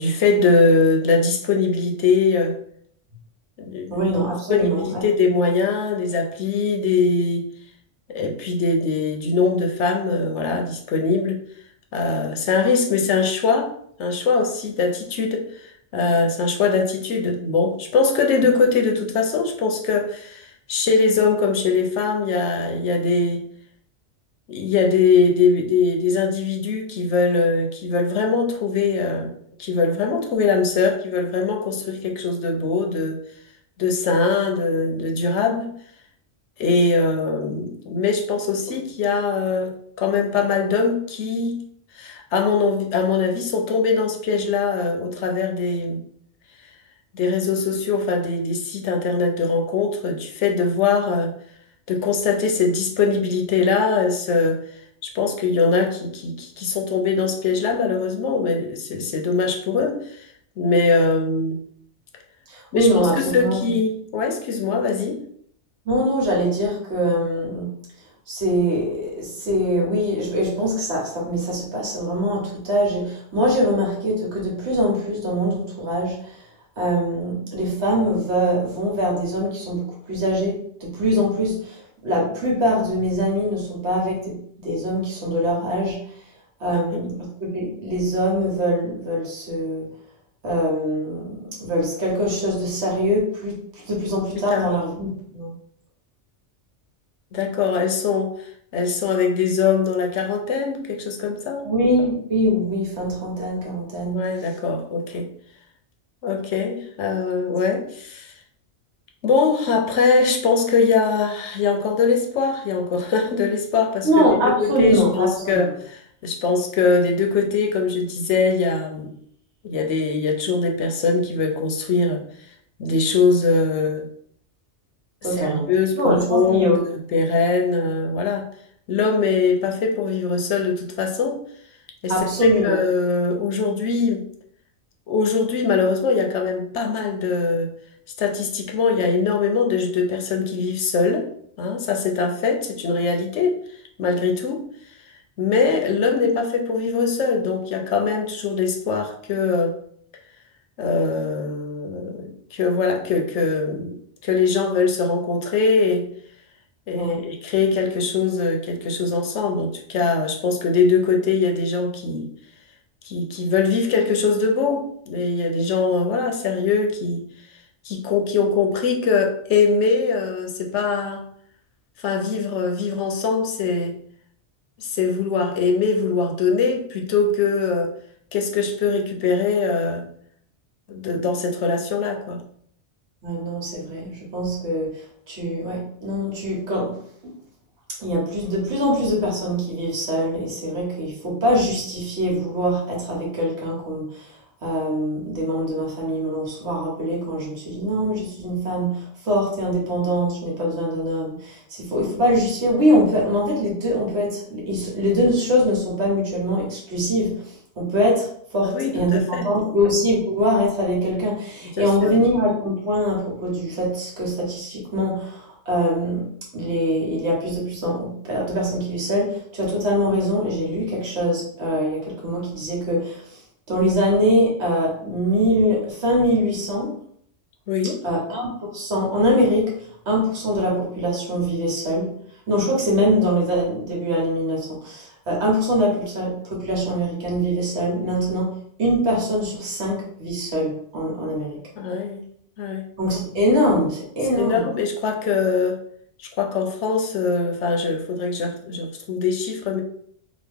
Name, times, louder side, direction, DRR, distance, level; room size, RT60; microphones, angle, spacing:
voice 1, 0.0-2.6 3.6-4.0 4.5-7.5 8.1-11.4 11.9-13.7 14.0-23.4 24.5-29.3 29.6-33.2 33.8-35.7 36.6-41.6 41.9-46.0 47.1-51.3 51.9-54.6 55.1-60.3 60.6-61.6 62.7-65.2 86.7-87.1 94.3-94.7 97.3-101.7 104.0-105.3 106.2-108.3 109.2-119.1 119.6-122.2 122.8-124.1 125.4-126.8 127.1-128.5 128.9-131.4 132.0-134.3 135.1-137.7 138.2-141.3 141.6-143.6 144.0-144.7 145.4-149.8 150.8-154.0 154.2-156.1 156.9-162.3 163.0-167.3 167.8-171.2 172.0-173.9 174.8-177.9 178.3-180.1 180.9-182.4 208.6-209.5 211.8-212.2 227.7-228.0 241.8-242.2 242.6-242.9 244.4-245.8 246.2-249.8, left 4 dB, 80° left, 3 dB, 0.9 m, -22 dB
voice 2, 3.9-5.0 62.5-63.7 65.8-67.7 68.3-76.3 76.8-86.0 86.6-89.9 90.4-95.5 101.6-104.3 114.0-115.7 125.2-125.7 125.9-126.8 132.1-132.8 157.0-157.2 183.2-185.0 185.3-187.0 187.2-187.3 188.0-194.2 194.6-207.4 207.8-208.3 208.5-216.3 216.5-223.2 223.7-226.9 228.0-229.7 230.1-232.1 232.5-241.6 243.0-244.7, equal, 70° right, -3 dB, 1.3 m, -23 dB
3.0 x 2.4 x 3.4 m, 0.64 s
omnidirectional pair, 1.2 m